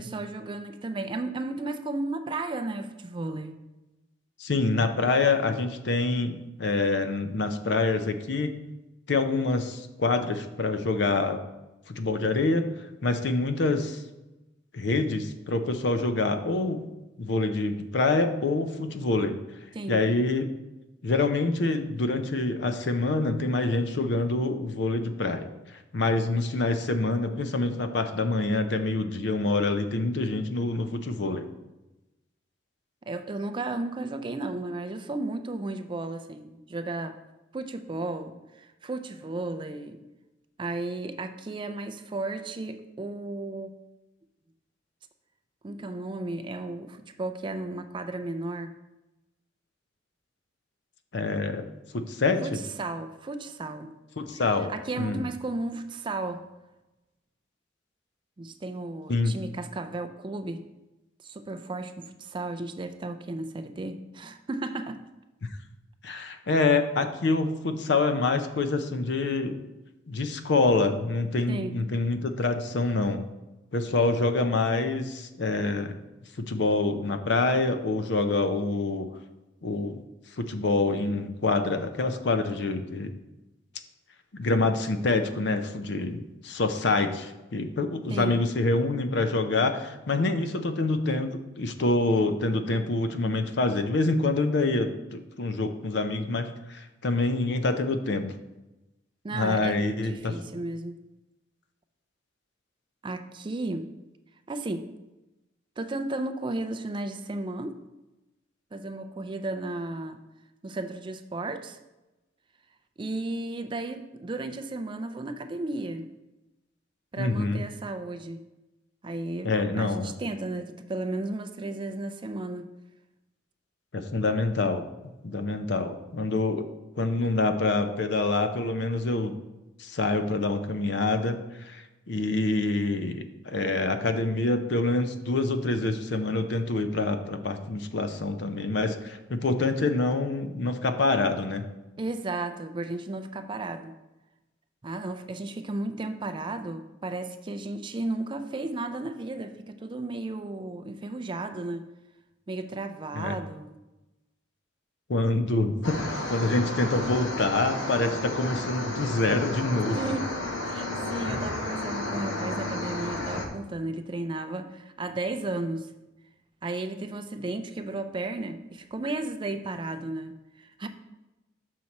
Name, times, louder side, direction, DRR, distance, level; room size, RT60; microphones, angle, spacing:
voice 1, 0.0-3.6 19.7-20.0 33.0-37.2 37.5-40.0 40.6-43.7 45.6-48.7 52.4-53.9 54.3-56.4 58.4-60.7 61.2-65.0 71.5-71.8 88.1-88.4 99.2-99.8 100.0-101.0 103.0-103.9 104.5-104.9 105.8-107.8 108.7-110.2 110.6-111.8 113.0-116.1 117.1-118.4 119.0-119.5 119.8-122.7 142.0-144.0 144.8-151.9 152.5-153.8 159.9-160.4 160.7-165.9 166.6-170.9, right 2 dB, 25° right, 8 dB, 0.4 m, -34 dB
voice 2, 4.4-8.6 9.1-11.4 11.9-12.7 13.0-14.0 14.7-16.9 17.2-19.3 19.9-20.5 21.0-25.5 25.9-31.5 51.1-51.7 51.9-52.6 54.2-54.7 55.0-55.2 59.1-59.4 65.4-65.5 66.0-69.6 70.1-73.2 73.7-76.0 76.4-79.1 79.6-80.0 80.4-83.2 84.3-98.3 99.3-100.4 117.2-117.6 119.4-120.1 123.9-124.8 125.2-126.6 127.0-129.3 129.8-131.4 131.6-141.7 153.2-153.4 155.1-160.2, left 3 dB, 60° left, 9 dB, 0.5 m, -26 dB
sound 1, 155.8-163.5, left 1 dB, 80° left, 0.9 m, -32 dB
6.4 x 5.8 x 4.1 m, 1.0 s
head